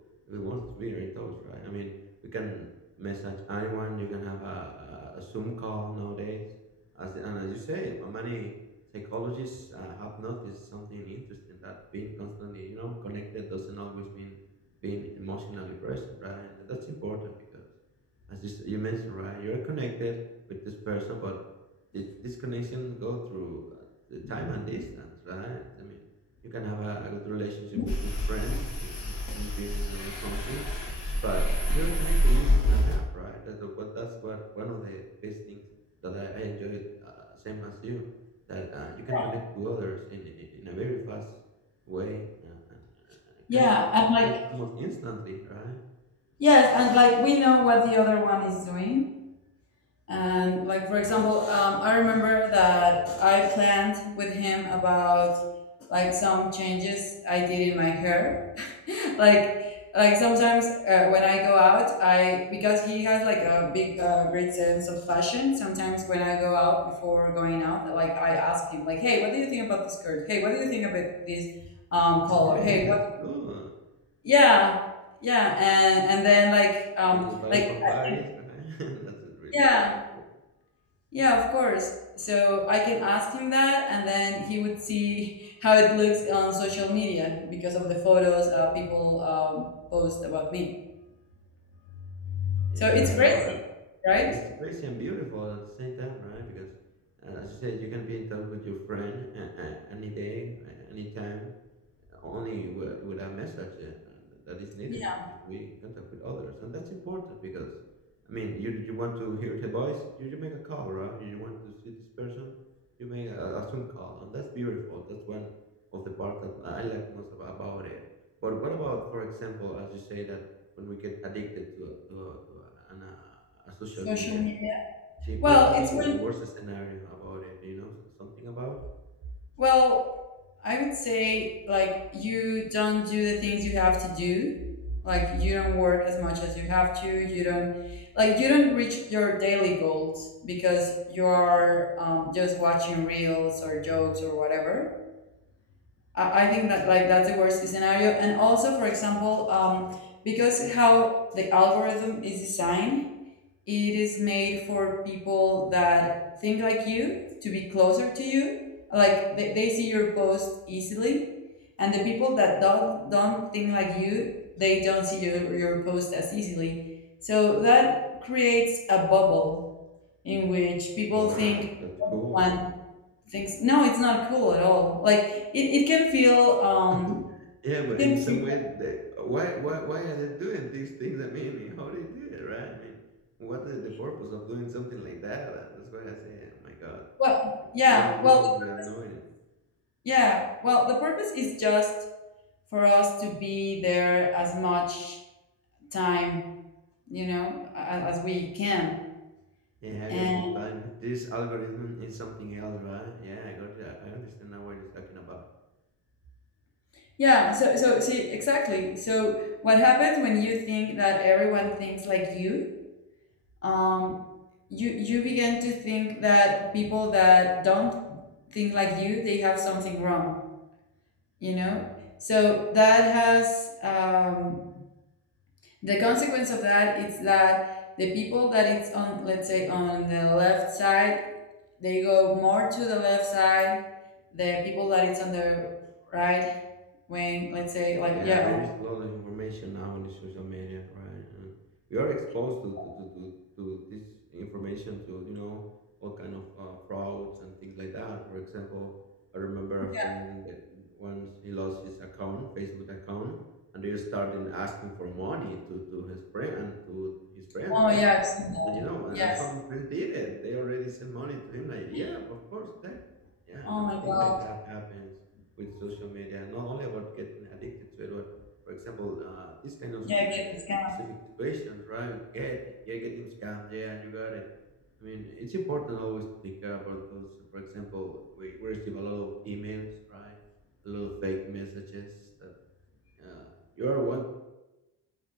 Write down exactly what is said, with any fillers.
we want to be very close, right? I mean, we can message anyone. You can have a, a Zoom call nowadays. As and as you say, many psychologists uh, have noticed something interesting that being constantly, you know, connected doesn't always mean being emotionally present, right? And that's important because, as you, s- you mentioned, right, you're connected with this person, but this, this connection go through uh, the time and distance, right? I mean, you can have a, a good relationship with your friends in different countries, but you're connected using an app, right? That, what that's what one of the best things that I, I enjoyed, uh, same as you, that uh, you can connect to others in, in, in a very fast way, uh, and, uh, kind of Yeah, and like almost instantly, right? yes, and like we know what the other one is doing. And like for example, um, I remember that I planned with him about like some changes I did in my hair. like like sometimes uh, when I go out, I because he has like a big uh, great sense of fashion. Sometimes when I go out before going out, like I ask him like, hey, what do you think about this skirt? Hey, what do you think about this um, color? Hey, Hey, that's what good. yeah, yeah, and and then like Because um buy like from I- Paris, right? That's really yeah, cool. yeah, of course. So I can ask him that, and then he would see how it looks on social media because of the photos uh, people um, post about me. So it's Yeah, no, crazy, it's right? crazy and beautiful at the same time, right? Because uh, as you said, you can be in touch with your friend uh, uh, any day, uh, anytime, only with, with a message uh, that is needed to, Yeah, to be in contact with others, and that's important because I mean, you you want to hear the voice, you, you make a call, right? You want to see this person, you make a, a Zoom call, and that's beautiful. That's one of the part that I like most about, about it. But what about, for example, as you say that when we get addicted to to, to an, uh, a social social media, media. see, what Well, what it's is the when worst scenario about it? Do you know something about? Well, I would say like you don't do the things you have to do. Like you don't work as much as you have to. You don't like you don't reach your daily goals because you are um, just watching reels or jokes or whatever. I, I think that like that's the worst scenario. And also, for example, um, because how the algorithm is designed, it is made for people that think like you to be closer to you. Like they, they see your post easily, and the people that don't don't think like you, they don't see your, your post as easily. So that creates a bubble in which people Wow, think that's cool. one thinks no, it's not cool at all. Like it, it can feel um Yeah, it but in can some way, feel they, why, why, why are they doing these things? I mean, how they do it, right? I mean, what is the purpose of doing something like that? Uh, That's why I say, oh my God, well some yeah well people get annoyed. yeah well the purpose is just for us to be there as much time, you know, a- as we can. Yeah, I guess And sometimes this algorithm is something else, right? Yeah, I got that. I understand now what you're talking about. yeah, so so see exactly. So what happens when you think that everyone thinks like you? Um, you you begin to think that people that don't think like you, they have something wrong. You know, so that has um, the consequence of that is that the people that it's on, let's say on the left side, they go more to the left side. The people that it's on the right, when let's say like Yeah, there is yeah, a lot of information now on the social media, right? And we are exposed to, to, to, to, to this information to, you know, all kind of uh, frauds and things like that. For example, I remember a yeah, friend that once he lost his account, Facebook account, and they started asking for money to, to his friend and to his friends, oh right? yes, And you know, and, and yes. some friends did it. They already sent money to him. Like, yeah, of course, that. Yeah, Oh and my things like that god. happens with social media. Not only about getting addicted to it, but for example, uh, this kind of Yeah, get this kind. specific situations, right? Get, yeah, getting scammed. Yeah, you got it. I mean, it's important always to take care about those. For example, we, we receive a lot of emails, right? A lot of fake messages that uh, you're one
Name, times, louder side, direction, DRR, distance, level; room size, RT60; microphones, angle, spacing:
voice 1, 0.3-1.9 2.3-2.7 3.0-6.4 6.9-8.5 8.9-14.4 14.8-17.7 18.3-20.2 20.5-21.4 21.9-23.7 24.1-26.0 26.4-30.6 31.2-35.6 36.0-38.0 38.5-41.3 41.9-42.8 43.5-43.6 44.2-45.8 72.4-73.7 77.1-80.0 92.7-93.6 94.3-96.7 97.2-101.5 102.2-103.9 104.5-107.7 108.3-112.5 113.0-115.5 115.9-118.0 118.4-120.4 120.8-123.4 123.6-124.5 125.2-128.8 171.1-172.4 176.9-177.2 177.6-183.0 183.4-187.0 187.9-189.3 199.8-205.4 238.1-241.5 241.9-243.3 243.6-244.0 244.3-245.6 246.0-248.9 249.3-253.4 253.7-258.0 258.6-263.0 263.5-265.1 265.6-267.7 268.0-268.2 268.7-271.1 271.4-274.4 275.0-277.3 277.5-280.4 280.8-282.5 283.2-283.5 283.8-284.2, right 2 dB, 35° right, 2 dB, 0.4 m, -36 dB
sound 1, 27.9-33.0, equal, 85° left, 0.6 m, -26 dB
voice 2, 43.5-44.3 46.4-49.1 50.1-55.4 55.9-71.4 71.9-73.0 74.2-74.8 75.2-77.2 77.5-78.2 79.5-80.0 81.1-81.9 82.2-90.7 92.3-93.3 94.0-94.3 104.9-105.2 124.0-124.8 125.4-126.2 129.6-130.0 130.6-134.5 135.0-144.9 146.1-150.0 150.2-153.0 153.7-156.1 156.4-158.6 158.9-161.3 161.8-164.3 164.6-166.8 167.2-169.6 170.2-171.6 172.0-172.6 173.3-177.2 178.0-178.4 187.2-188.5 190.1-191.9 192.7-195.2 195.9-196.4 197.1-199.0 200.1-200.5 207.2-212.7 213.6-214.2 214.7-218.2 218.5-220.4 221.4-221.9 222.2-224.6 225.8-227.7 228.0-231.2 231.8-233.8 234.3-235.7 236.1-236.5 237.1-238.6 249.9-250.0 257.7-258.8 259.1-259.3 261.9-262.0 263.6-264.4 270.0-270.9, left 3 dB, 40° left, 1 dB, 0.4 m, -24 dB
2.5 x 2.0 x 2.6 m, 0.99 s
cardioid pair, 70°, 40 cm